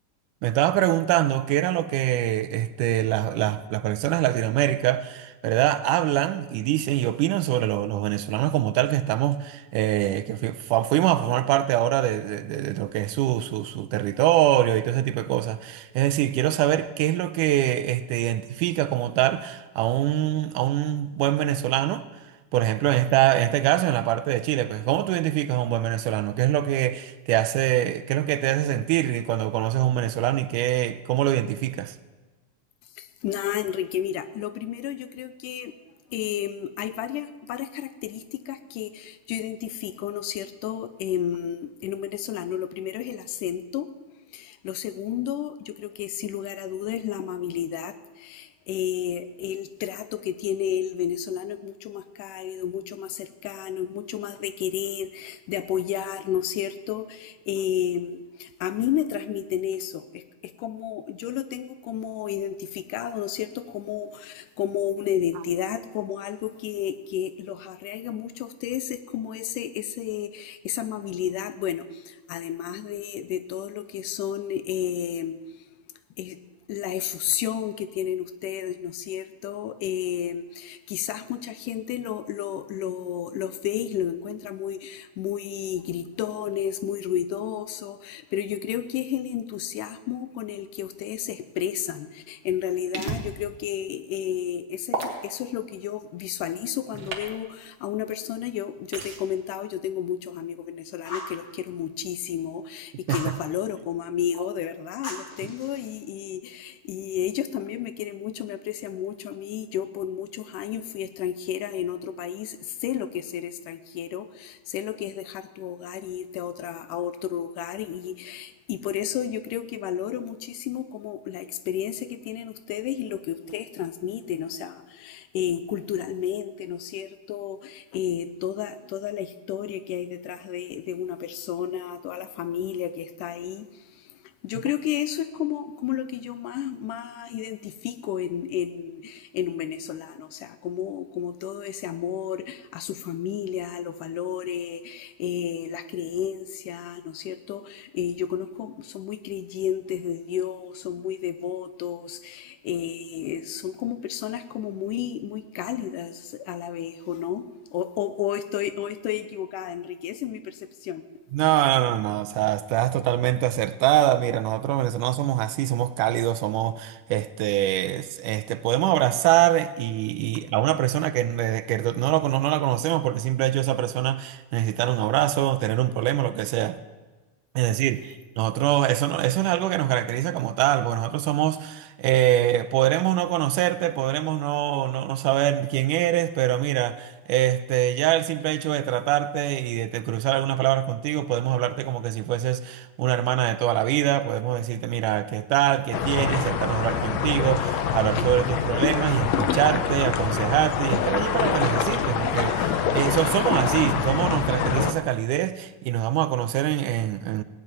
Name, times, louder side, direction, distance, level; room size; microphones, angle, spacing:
voice 1, 0.4-22.0 22.5-31.9 103.1-103.2 105.4-105.5 161.3-176.8 177.6-207.4, right 13 dB, 85° right, 2.1 m, -24 dB
voice 2, 33.0-35.7 36.1-43.9 44.3-75.4 76.2-76.4 76.7-134.2 134.4-161.0, left 10 dB, 90° left, 2.3 m, -31 dB
sound 1, 92.9-93.3 94.9-95.2 96.9-97.3 98.9-99.2, right 3 dB, 45° right, 2.1 m, -30 dB
Fire, 101.0-101.4 103.1-103.4 105.0-105.9, left 2 dB, 30° left, 1.3 m, -37 dB
sound 2, 195.9-204.9, left 8 dB, 70° left, 1.8 m, -25 dB
17.0 x 7.5 x 9.6 m
omnidirectional pair, 3.6 m